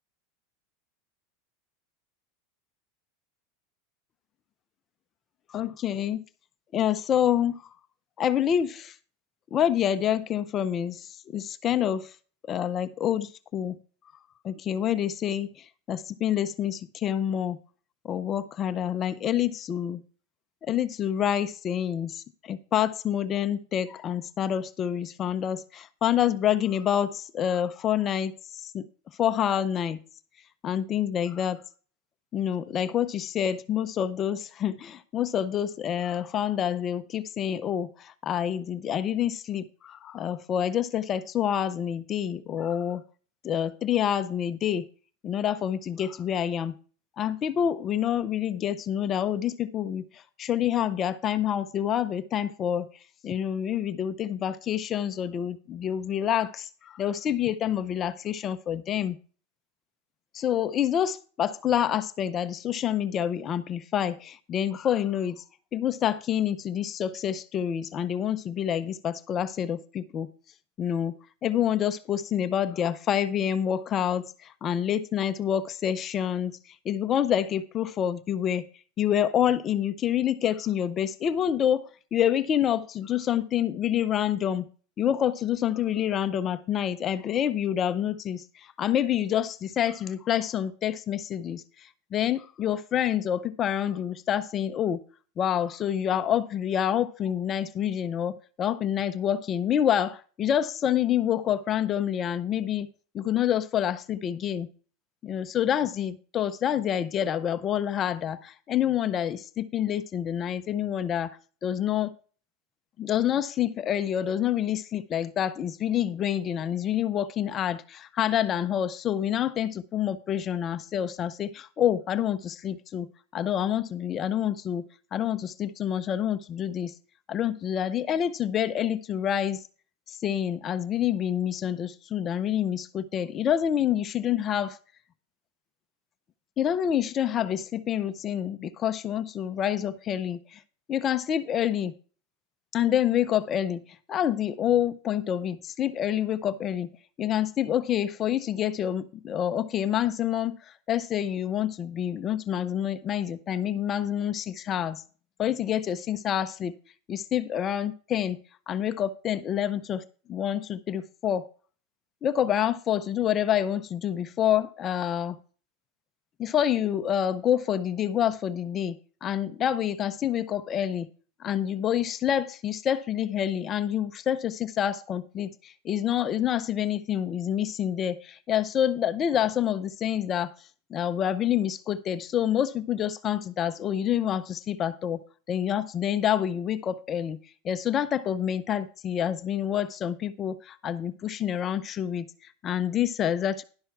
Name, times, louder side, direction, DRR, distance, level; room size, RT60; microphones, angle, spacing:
voice 1, 5.5-6.2 6.7-7.7 8.2-9.0 9.5-12.2 12.4-13.8 14.4-17.6 18.0-20.0 20.6-28.9 29.2-30.0 30.6-31.6 32.3-43.0 43.4-44.9 45.2-46.8 47.2-59.2 60.3-65.4 65.7-70.3 70.8-84.7 85.0-95.0 95.4-102.9 103.1-104.7 105.2-112.1 113.0-123.1 123.3-124.8 125.1-126.9 127.3-129.7 130.1-134.8 136.6-140.6 140.9-142.0 142.7-146.9 147.2-155.0 155.4-156.7 157.1-158.4 158.7-161.5 162.2-165.4 166.4-171.1 171.4-193.6, left 10 dB, 30° left, 13 dB, 0.4 m, -27 dB
11.5 x 5.9 x 4.6 m, 0.40 s
supercardioid pair, 135°, 0 cm